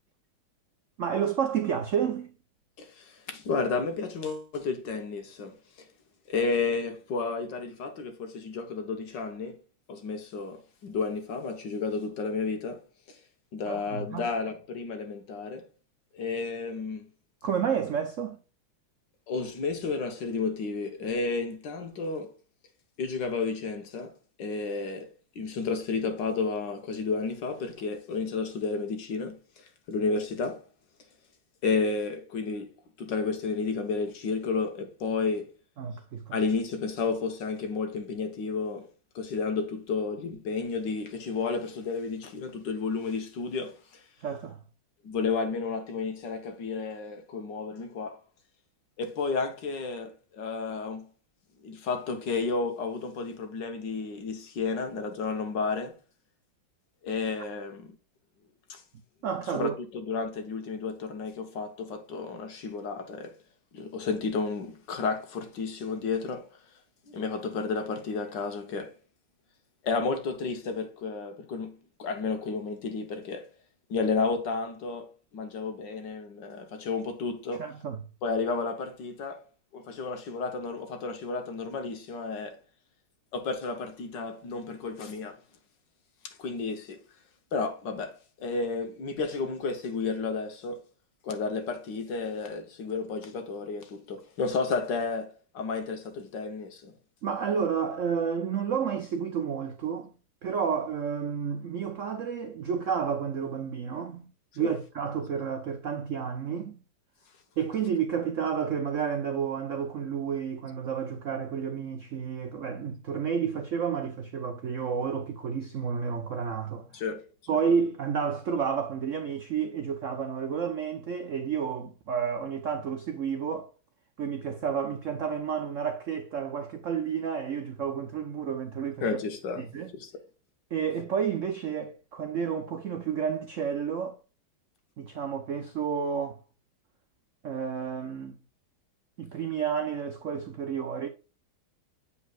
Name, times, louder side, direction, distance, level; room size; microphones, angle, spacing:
voice 1, 1.0-2.3 13.6-14.3 17.4-18.4 35.8-36.4 44.2-44.6 59.2-59.7 77.6-78.0 97.2-100.1 100.4-104.3 104.6-106.8 107.6-116.9 117.5-123.7 124.2-129.0 129.6-129.9 130.7-134.1 135.0-136.4 137.4-138.4 139.2-141.1, right 7 dB, 70° right, 0.7 m, -30 dB
voice 2, 2.8-5.9 6.3-9.6 9.9-12.8 13.1-13.2 13.5-15.7 16.1-17.1 19.3-22.3 23.0-30.7 31.6-32.7 33.0-35.5 36.3-38.9 39.1-44.1 45.0-48.2 49.0-51.1 51.6-56.0 57.0-57.9 58.7-58.8 59.5-63.4 63.7-66.5 67.1-69.0 69.8-73.5 73.9-77.7 78.2-82.6 83.3-85.4 86.2-87.0 87.5-90.8 91.2-96.9 104.6-104.8 116.9-117.2 129.0-129.6 129.9-130.1, left 4 dB, 65° left, 1.7 m, -32 dB
8.2 x 4.8 x 2.4 m
omnidirectional pair, 2.2 m